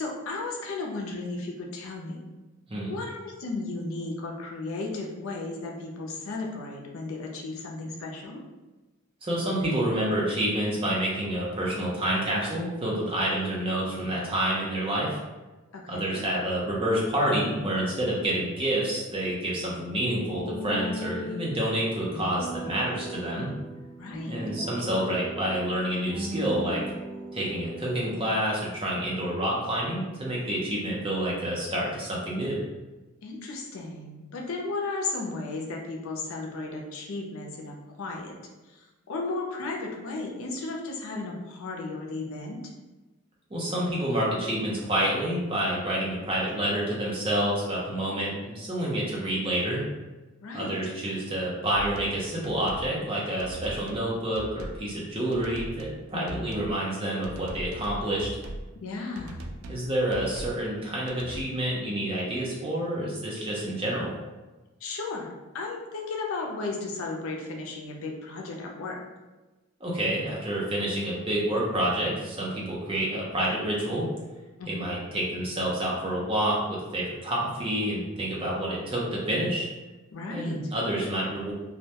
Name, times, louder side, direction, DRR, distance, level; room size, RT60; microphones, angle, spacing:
voice 1, 0.0-2.2 2.9-8.4 15.7-16.2 24.0-24.4 33.2-38.3 38.7-42.6 50.4-50.7 56.1-56.6 58.8-59.4 64.8-65.3 65.5-69.0 74.6-74.8 80.1-80.6, left 3 dB, 80° left, 0 dB, 0.4 m, -35 dB
voice 2, 9.2-15.2 15.9-23.5 24.3-26.8 27.3-32.6 43.5-49.8 50.5-58.3 59.7-64.2 69.8-74.1 74.7-79.7 80.3-81.5, right 1 dB, 25° right, -5 dB, 0.5 m, -28 dB
sound 1, 20.1-28.3, right 1 dB, 25° left, 0.5 m, -38 dB
sound 2, 51.7-52.2 52.4-52.9 53.4-54.1 54.3-54.8 55.3-56.0 56.3-56.7 57.2-58.6 59.1-59.8 60.1-60.6 61.1-61.4, right 1 dB, 90° right, 0.3 m, -39 dB
2.2 x 2.1 x 2.8 m, 1.2 s
head